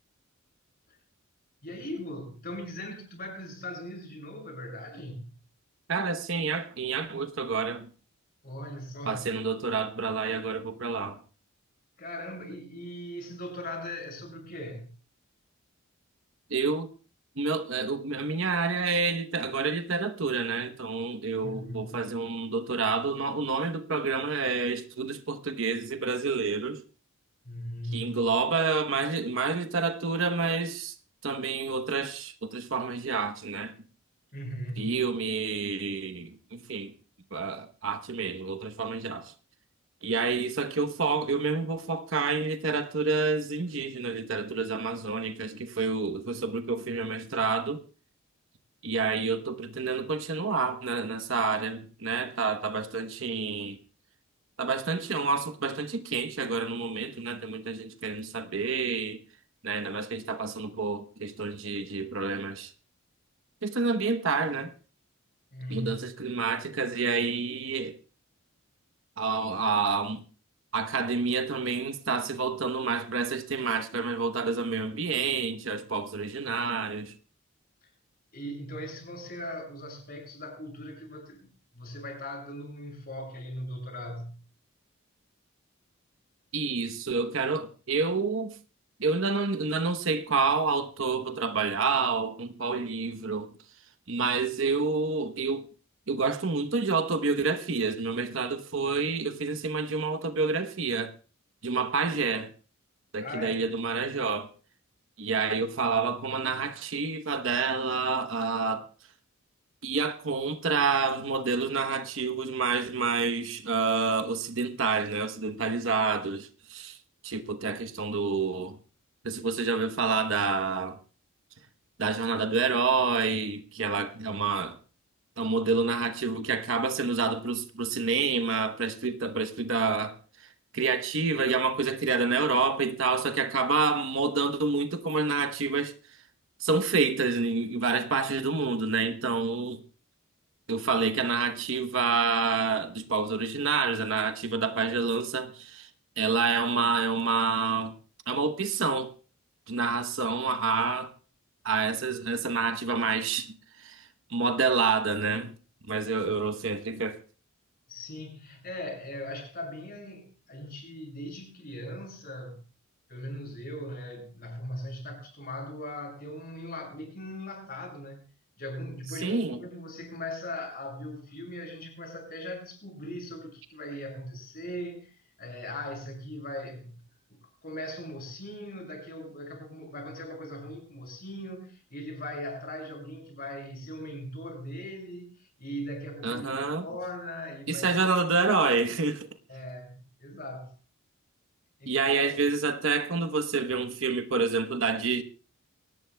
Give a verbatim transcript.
E aí, Igor, estão me dizendo que tu vai para os Estados Unidos de novo, é verdade? Cara, sim, em a- em agosto agora. Olha só. Passei no doutorado pra lá e agora eu vou pra lá. Caramba, e, e esse doutorado é é sobre o quê? Eu, meu, é, o- a minha área é lite- agora é literatura, né? Então eu vou Uhum. fazer um doutorado. O no- o nome do programa é Estudos Portugueses e Brasileiros, que Hum. engloba mais, mais literatura, mas também outras, outras formas de arte, né? Uhum. Filme, enfim, a- arte mesmo, outras formas de arte. E aí, só que eu foco, eu mesmo vou focar em literaturas indígenas, literaturas amazônicas, que foi, o, foi sobre o que eu fiz meu mestrado. E aí eu tô pretendendo continuar, né, nessa área, né? Tá, tá bastante, tá bastante, é um assunto bastante quente agora no momento, né? Tem muita gente querendo saber, né? Ainda mais que a gente tá passando por questões de, de problemas, questões ambientais, né? Uhum. Mudanças climáticas, e aí a, a, a academia também está se voltando mais para essas temáticas mais voltadas ao meio ambiente, aos povos originários. E, então, esses vão ser a- os aspectos da cultura que você você vai estar dando um enfoque ali no doutorado. Isso, eu quero. Eu, eu ainda não, ainda não sei qual autor vou trabalhar, ou com qual livro, mas eu, eu, eu gosto muito de autobiografias. Meu mestrado foi. Eu fiz em cima de uma autobiografia, de uma pajé, daqui Ah, da Ilha é? do Marajó. E aí eu falava como a narrativa dela ah, ia contra os modelos narrativos mais, mais ah, ocidentais, né? Ocidentalizados. Tipo, tem a questão do. Não sei se você já ouviu falar da, da jornada do herói, que ela é uma. É um modelo narrativo que acaba sendo usado para o cinema, para escrita, para escrita criativa, e é uma coisa criada na Europa e tal, só que acaba moldando muito como as narrativas são feitas em em várias partes do mundo, né? Então, eu falei que a narrativa dos povos originários, a narrativa da pagelança, ela é uma, é uma, é uma opção de narração a, a essa, essa narrativa mais modelada, né? Mais eu- eurocêntrica. Sim. É, é, eu acho que está bem. A gente, desde criança, pelo menos eu, né, na formação, a gente está acostumado a ter um enla- meio que um enlatado, né? De algum, depois de algum Sim, tempo você começa a ver o filme e a gente começa até já a descobrir sobre o que, que vai acontecer. É, ah, esse aqui vai. Começa um mocinho, daqui, a- daqui a pouco vai acontecer alguma coisa ruim com o mocinho, ele vai atrás de alguém que vai ser o mentor dele, e daqui a pouco ele aham. retorna e vai Isso é a ser. jornada do herói. É, exato. E aí, às vezes, até quando você vê um filme, por exemplo, da Disney.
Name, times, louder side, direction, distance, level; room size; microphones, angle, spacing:
voice 1, 1.6-5.4 8.4-9.3 12.0-14.9 21.4-22.2 27.4-28.2 34.3-35.0 65.5-65.9 78.3-81.5 81.7-84.4 103.2-103.6 157.9-162.6 163.1-168.2 168.6-177.0 177.3-188.1 189.5-189.9 190.2-190.7 191.8-192.3, left 1 dB, 45° left, 6.5 m, -39 dB
voice 2, 5.9-7.9 9.1-11.2 16.5-16.9 17.4-26.8 27.9-30.9 31.2-33.7 34.8-36.9 37.3-39.3 40.0-47.8 48.8-53.8 54.6-59.2 59.6-62.7 63.6-64.7 65.7-67.9 69.2-70.2 70.7-77.1 86.5-88.5 89.0-93.5 94.1-95.7 96.1-101.1 101.6-102.5 103.1-104.5 105.2-108.9 109.8-117.0 117.2-118.8 119.2-121.0 122.0-124.8 125.4-130.2 130.7-135.9 136.6-139.8 140.7-145.9 146.2-148.0 148.3-149.1 149.7-151.1 151.6-155.5 155.9-157.2 169.2-169.6 186.2-186.8 187.7-189.3 191.9-195.2, right 4 dB, 60° right, 1.0 m, -28 dB
23.5 x 18.0 x 2.3 m
head